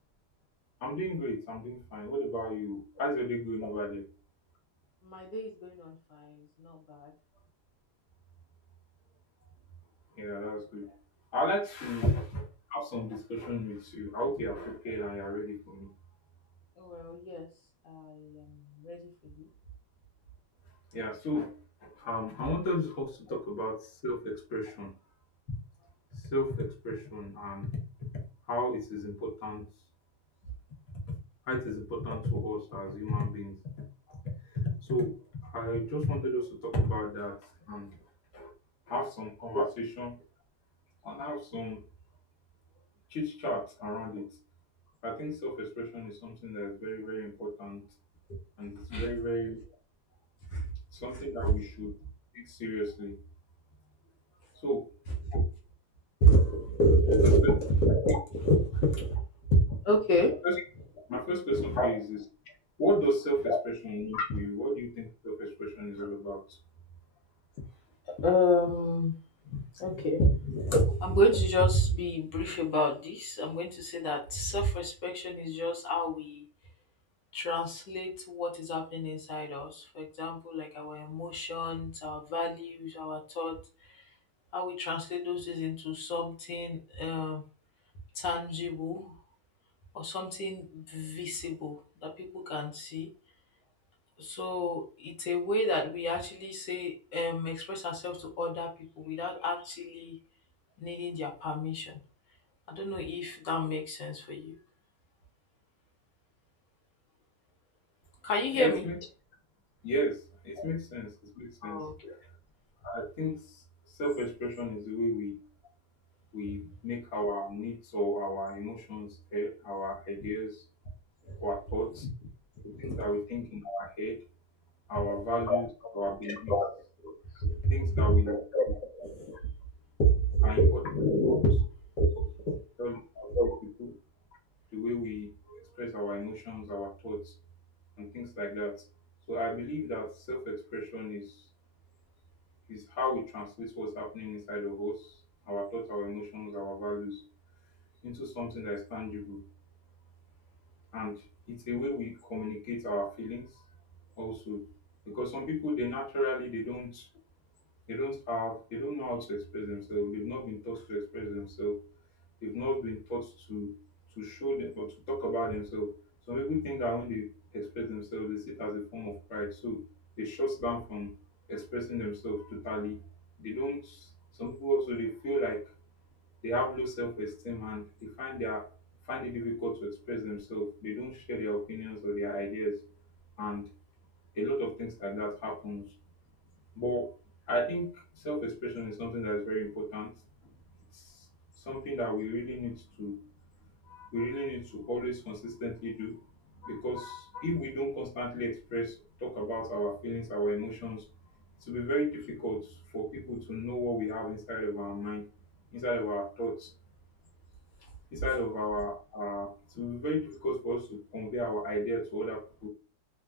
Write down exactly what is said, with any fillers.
I'm doing great. I'm doing fine. What about you? How's your day going over there? My day is going on fine. It's not bad. Yeah, that's good. I'd like to have some discussion with you. I hope you are prepared and you are ready for me. Well, yes, I am ready for you. Yeah, so um, I wanted us to talk about self-expression, self-expression, and how it is important, how it is important to us as human beings. So I just wanted us to talk about that and have some conversation and have some chit chat around it. I think self expression is something that is very, very important and it's very, very something that we should take seriously. So, Okay. first- my first question for you is this: what does self expression mean to you? What do you think self expression is all about? Um. Okay. I'm going to just be brief about this. I'm going to say that self-respect is just how we translate what is happening inside us. For example, like our emotions, our values, our thoughts, how we translate those things into something um, tangible or something visible that people can see. So it's a way that we actually say um, express ourselves to other people without actually needing their permission. I don't know if that makes sense for you. Can you hear Yes, me? make, yes, it makes sense. It makes sense. Oh, okay. I think self expression is the way we we make our needs or our emotions, eh, our ideas, our thoughts, the things that we think in our head, our values, our beliefs, things that we are important to us, tell other people, the way we express our emotions, our thoughts, and things like that. So I believe that self-expression is is how we translate what's happening inside of us, our thoughts, our emotions, our values, into something that is tangible. And it's a way we communicate our feelings also. Because some people they naturally they don't they don't have they don't know how to express themselves. They've not been taught to express themselves. They've not been taught to to show them or to talk about themselves. Some people think that when they express themselves, they see it as a form of pride. So they shut down from expressing themselves totally. They don't. Some people also they feel like they have low self-esteem and they find their find it difficult to express themselves. They don't share their opinions or their ideas, and a lot of things like that happens. But I think self-expression is something that is very important. It's something that we really need to we really need to always consistently do because if we don't constantly express talk about our feelings, our emotions, it will be very difficult for people to know what we have inside of our mind, inside of our thoughts, inside of our uh it will be very difficult for us to convey our idea to other people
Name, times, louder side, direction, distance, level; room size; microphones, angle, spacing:
voice 1, 0.8-4.0 10.2-10.9 11.3-12.4 12.7-15.9 20.9-21.5 21.8-24.9 25.5-25.6 26.1-28.1 28.5-29.6 31.1-31.2 31.5-38.0 38.3-38.5 38.9-40.2 41.0-41.8 43.1-44.3 45.0-47.8 48.6-49.6 50.9-51.9 52.3-53.2 54.6-54.8 57.2-57.5 60.4-60.6 61.1-62.2 62.8-66.4 108.5-109.0 109.8-111.1 111.4-111.8 112.8-113.6 114.0-115.4 116.3-120.6 121.4-122.1 122.6-124.2 124.9-125.7 125.9-126.5 127.7-128.4 130.4-130.8 132.8-133.3 133.8-133.9 134.7-137.3 138.0-138.7 139.3-141.3 142.7-145.1 145.5-147.2 148.0-149.4 150.9-153.6 154.2-154.6 155.1-157.1 157.9-161.8 162.4-163.7 164.2-165.9 166.3-169.8 170.2-171.1 171.5-173.0 173.4-174.1 174.4-175.6 176.4-178.6 179.1-182.8 183.4-183.7 184.3-185.9 186.8-187.1 187.5-190.1 190.9-191.2 191.6-193.2 193.9-196.2 196.6-201.1 201.6-205.3 205.7-206.7 208.1-212.7, left 1 dB, 55° left, 1.0 m, -34 dB
voice 2, 5.0-7.1 12.0-12.1 16.8-17.5 17.8-19.1 19.4-19.5 39.5-39.7 48.9-49.1 50.5-50.7 51.1-51.5 55.3-55.4 56.2-59.2 59.5-60.3 61.1-61.2 61.8-62.0 63.5-63.6 66.0-66.1 68.0-69.1 69.5-76.4 77.3-84.1 84.5-87.4 88.1-89.2 89.9-93.1 94.2-100.2 100.8-102.0 102.7-104.6 108.2-108.9 110.5-110.6 111.6-112.1 121.2-121.4 122.7-123.0 125.5-125.6 126.5-126.7 127.0-128.6 128.9-129.4 130.0-131.5 132.0-132.5 133.3-133.6, equal, 70° left, 1.2 m, -29 dB
3.4 x 2.1 x 2.2 m
omnidirectional pair, 2.1 m